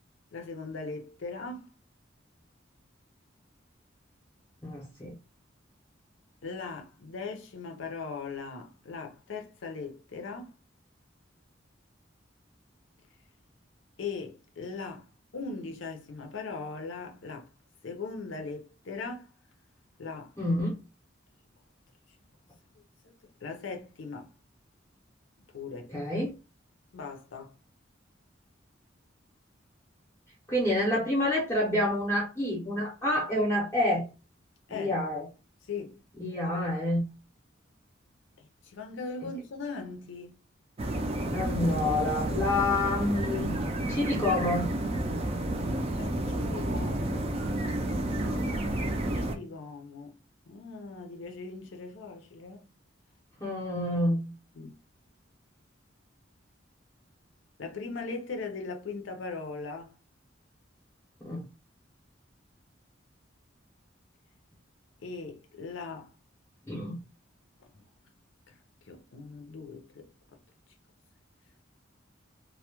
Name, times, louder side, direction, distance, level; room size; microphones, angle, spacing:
voice 1, 0.3-1.7 6.4-10.5 14.0-15.0 15.3-17.5 17.8-19.3 20.0-20.5 23.4-24.3 25.5-25.9 26.9-27.5 34.7-34.9 35.7-35.9 36.4-36.6 38.4-40.4 40.9-41.2 45.9-47.3 48.2-50.2 50.5-52.6 54.6-54.7 57.6-59.9 65.0-66.1 68.5-68.6 68.9-70.1, left 4 dB, 75° left, 0.5 m, -39 dB
voice 2, 4.6-5.1 20.4-20.7 25.9-26.3 30.5-34.0 34.7-35.3 36.2-37.0 41.3-43.5 43.9-44.7 53.4-54.3 61.2-61.5 66.7-67.0, left 1 dB, 15° left, 0.6 m, -28 dB
sound 1, 40.8-49.3, right 1 dB, 30° right, 0.4 m, -30 dB
2.2 x 2.0 x 2.9 m
head